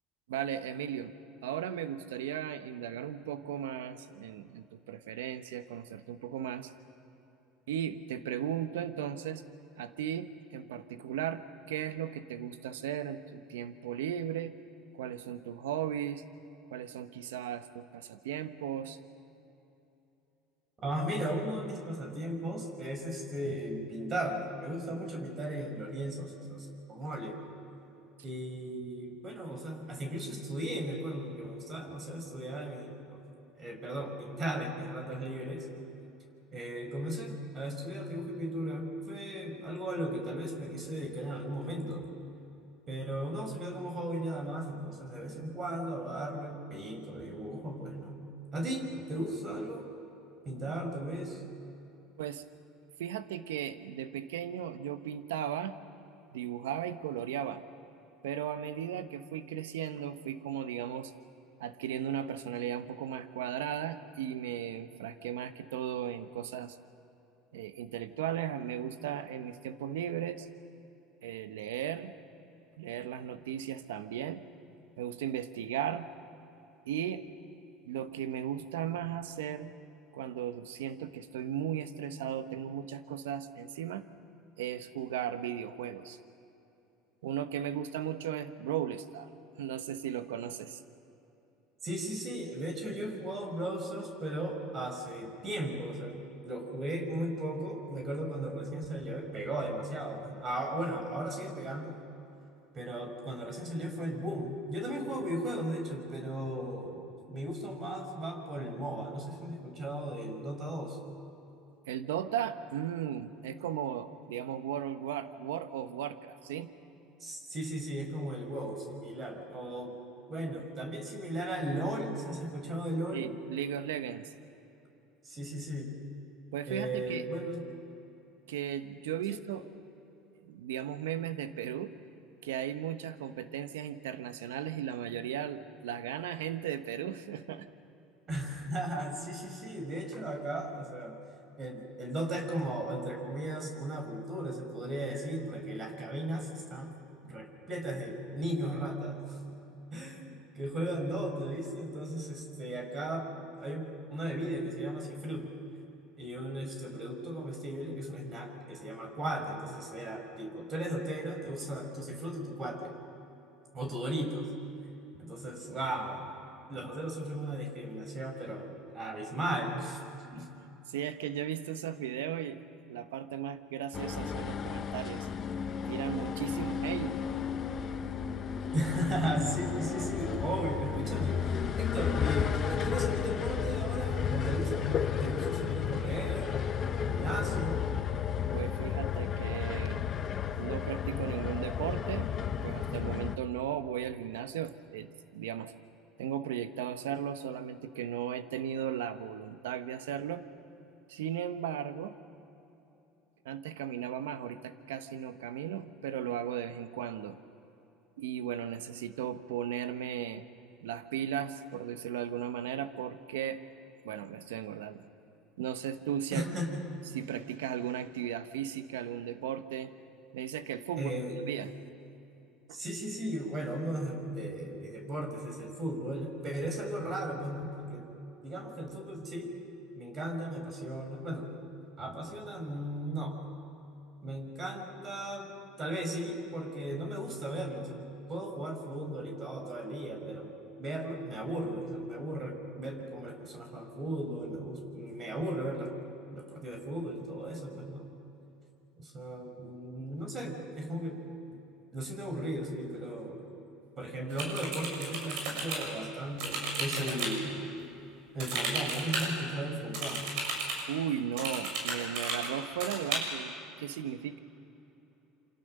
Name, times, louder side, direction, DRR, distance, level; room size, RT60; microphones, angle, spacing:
voice 1, 0.3-1.1 1.4-6.7 7.7-9.4 9.8-14.6 14.9-16.2 16.7-19.0 50.6-50.7 52.2-52.4 53.0-55.7 56.3-57.6 58.2-61.1 61.6-66.8 67.5-70.5 71.2-72.1 72.8-74.4 75.0-76.1 76.9-77.2 77.8-79.7 80.1-84.1 84.6-86.2 87.2-89.3 89.6-90.8 111.9-116.7 123.1-124.3 126.5-127.3 128.5-129.7 130.4-131.9 132.4-137.7 170.9-172.6 172.9-175.3 175.9-177.1 188.5-190.0 190.6-192.3 192.6-195.7 196.2-200.4 201.1-202.1 203.4-207.4 208.2-210.4 210.8-213.6 214.0-215.1 215.6-216.4 217.1-219.9 220.3-221.7 222.7-222.8 260.9-263.5 263.8-264.4, right 10 dB, 85° right, 11 dB, 1.1 m, -36 dB
voice 2, 20.8-27.4 28.2-33.2 33.6-35.7 36.5-42.1 42.9-48.2 48.5-49.9 50.5-51.4 91.8-102.0 102.7-111.0 117.2-119.9 120.3-123.3 125.2-126.0 126.7-127.6 129.3-129.4 138.3-141.2 141.6-149.4 149.9-153.3 153.6-155.5 156.2-162.9 163.7-164.5 165.1-166.3 166.7-170.0 170.3-170.6 178.7-184.8 185.2-186.6 187.1-187.8 216.3-216.9 221.0-221.4 222.7-228.1 228.4-229.5 230.0-231.6 232.0-233.4 234.2-240.5 240.8-245.9 246.3-248.1 249.0-251.2 251.9-253.4 254.0-257.7 258.3-260.3, right 1 dB, 35° right, 3 dB, 5.7 m, -36 dB
sound 1, 173.9-193.4, left 7 dB, 40° left, 1.2 m, -33 dB
sound 2, 254.3-255.9 256.4-257.3 258.4-259.3 259.9-260.8 261.4-262.5 262.8-263.2, right 3 dB, 65° right, 7.1 m, -33 dB
27.5 x 26.0 x 6.7 m, 2.9 s
hypercardioid pair, 85°, 0 cm